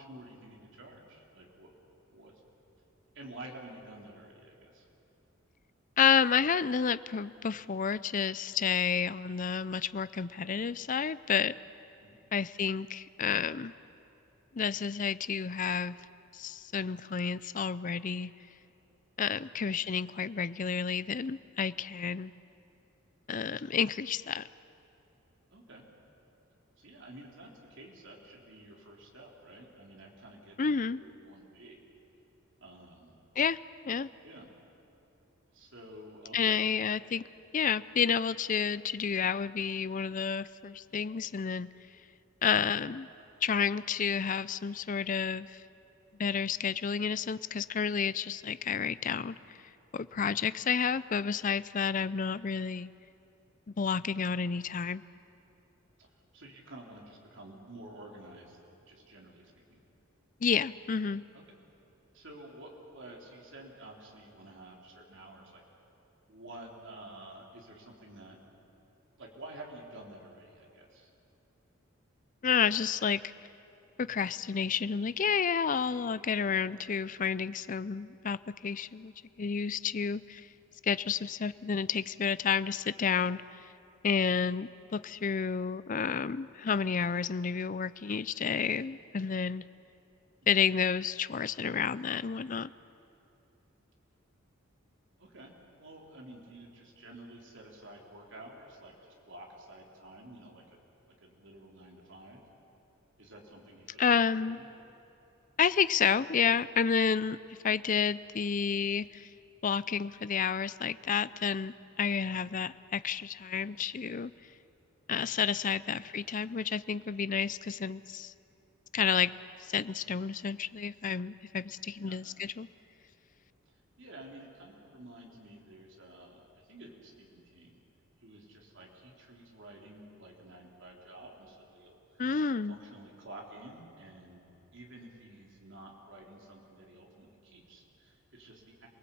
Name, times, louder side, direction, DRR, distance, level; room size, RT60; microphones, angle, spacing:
voice 1, 0.0-1.7 2.1-2.4 3.1-4.9 12.0-12.2 19.3-19.5 25.5-25.8 26.8-30.7 31.0-31.8 32.6-33.1 34.2-34.5 35.5-36.6 39.9-40.1 49.4-49.5 52.2-52.4 56.0-56.1 56.3-58.6 58.9-59.8 61.3-61.4 62.1-65.6 66.3-68.4 69.2-71.1 81.9-82.0 95.2-100.6 101.2-102.4 103.2-104.7 115.9-116.0 122.0-122.2 123.7-127.8 128.2-132.2 132.7-134.4 134.7-138.9, right 1 dB, 60° right, 0 dB, 3.8 m, -50 dB
voice 2, 6.0-11.5 12.3-13.7 14.5-16.0 16.3-18.3 19.2-22.3 23.3-24.4 30.6-31.0 33.4-33.6 33.9-34.1 36.3-37.2 37.5-41.7 42.4-43.1 43.4-45.6 46.2-49.6 49.9-52.9 53.8-55.0 60.4-61.2 72.4-73.2 74.0-79.1 79.4-80.5 80.8-83.4 84.0-89.6 90.5-92.7 104.0-104.6 105.6-109.3 109.6-114.3 115.1-118.3 118.9-119.3 119.6-122.7 132.2-132.8, left 6 dB, 40° left, 17 dB, 0.5 m, -30 dB
27.5 x 19.5 x 8.6 m, 2.9 s
head